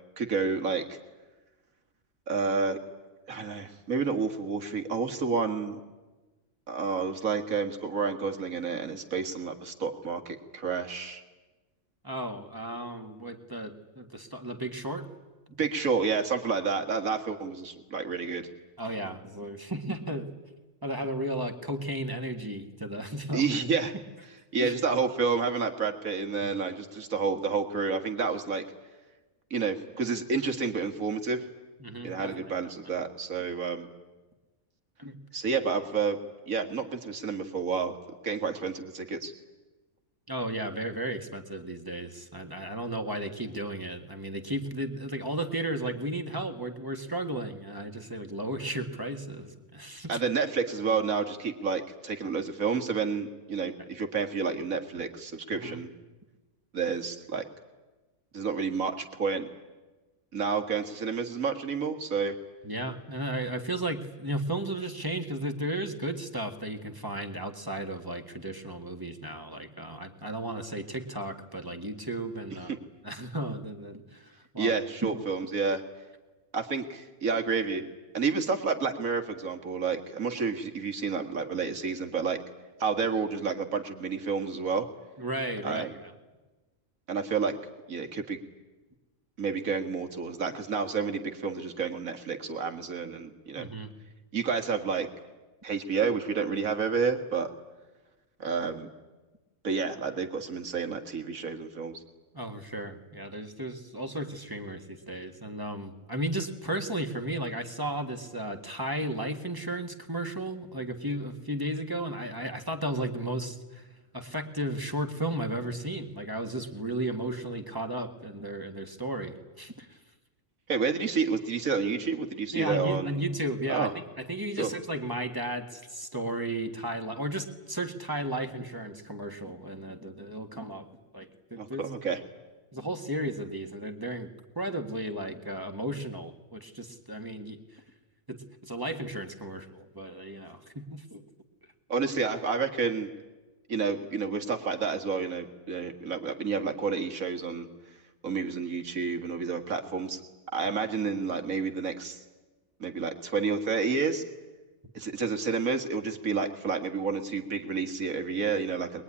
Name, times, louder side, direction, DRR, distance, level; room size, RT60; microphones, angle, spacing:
voice 1, 0.2-1.0 2.3-2.8 3.3-5.8 6.7-11.2 15.6-18.5 23.3-23.9 24.5-28.6 29.5-31.4 32.0-33.9 35.3-36.2 36.5-38.0 38.2-39.3 50.1-55.9 56.7-57.4 58.3-59.5 60.3-62.3 74.6-75.8 76.5-77.8 78.1-82.4 82.8-84.9 85.6-85.9 87.1-87.5 87.9-88.4 89.4-93.7 94.3-95.1 95.6-97.5 98.4-98.9 99.6-102.0 120.7-123.2 123.7-123.9 124.6-124.7 131.6-132.2 141.9-143.1 143.7-147.7 148.2-150.2 150.5-152.2 152.8-154.2 154.9-159.0, right 5 dB, 85° right, 5 dB, 2.4 m, -30 dB
voice 2, 12.0-15.1 18.8-20.3 20.8-23.5 24.6-24.7 31.8-32.5 32.8-32.9 35.0-35.1 40.3-50.2 53.8-53.9 55.6-55.8 62.6-72.7 73.0-74.7 75.0-75.1 85.2-86.1 93.6-93.9 102.3-113.9 114.1-120.0 122.5-130.9 131.1-131.9 132.7-137.8 138.3-141.2, right 1 dB, 15° right, 5 dB, 1.7 m, -34 dB
22.0 x 22.0 x 9.9 m, 1.2 s
omnidirectional pair, 1.4 m